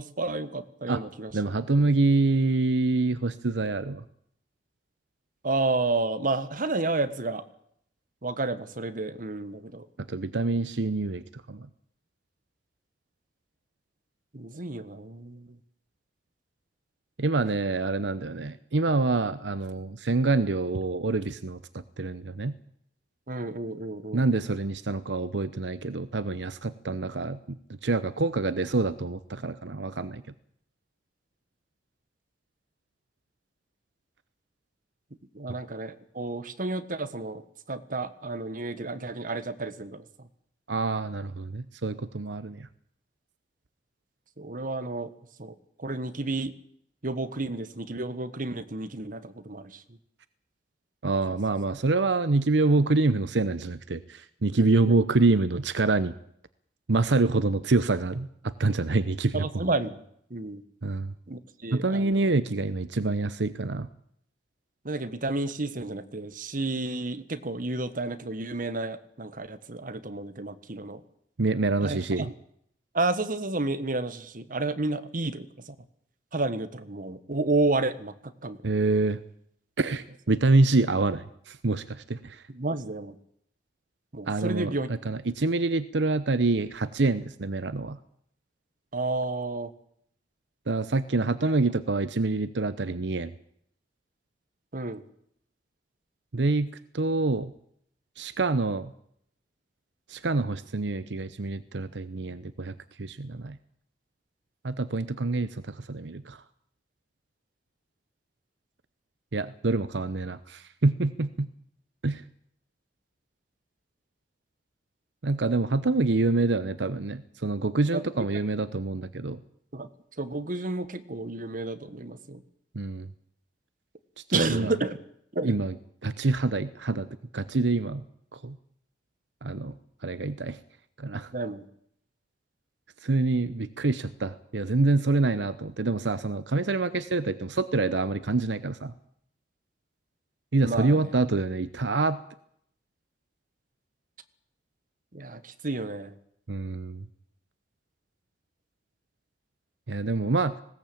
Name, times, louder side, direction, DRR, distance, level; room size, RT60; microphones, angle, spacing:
voice 1, 0.0-1.3 1.8-1.9 5.4-7.4 8.2-9.9 14.3-15.6 23.3-24.2 35.3-37.4 37.7-40.3 44.4-45.1 45.4-46.5 47.0-49.8 51.3-51.4 54.6-55.0 59.3-60.0 60.3-60.6 61.3-62.3 63.0-63.1 64.8-71.0 71.8-72.3 72.9-75.7 76.3-78.6 82.5-83.2 84.1-84.9 88.9-89.7 94.7-95.0 117.9-118.3 119.7-119.9 120.2-122.4 124.3-125.0 125.3-125.6 131.3-131.7 140.6-141.1 145.1-146.1, right 2 dB, 50° right, 11 dB, 1.5 m, -31 dB
voice 2, 1.3-4.0 10.1-11.7 17.2-22.5 24.1-27.4 27.8-30.2 40.7-42.7 51.0-56.1 56.9-59.5 60.8-61.1 61.7-63.9 71.4-72.3 78.6-79.2 79.8-82.4 84.3-84.7 85.0-88.0 90.7-93.3 96.3-96.7 96.9-97.5 98.2-98.9 100.1-103.6 104.6-106.4 109.3-111.5 112.0-112.2 115.2-119.4 122.7-123.1 124.3-124.7 125.4-125.7 126.0-127.1 127.3-128.0 128.3-128.6 129.4-129.7 130.0-130.6 131.0-131.3 133.0-138.9 140.5-142.2 146.5-147.1 149.9-150.6, right 3 dB, 80° right, 14 dB, 0.8 m, -26 dB
20.0 x 17.5 x 8.7 m, 0.69 s
head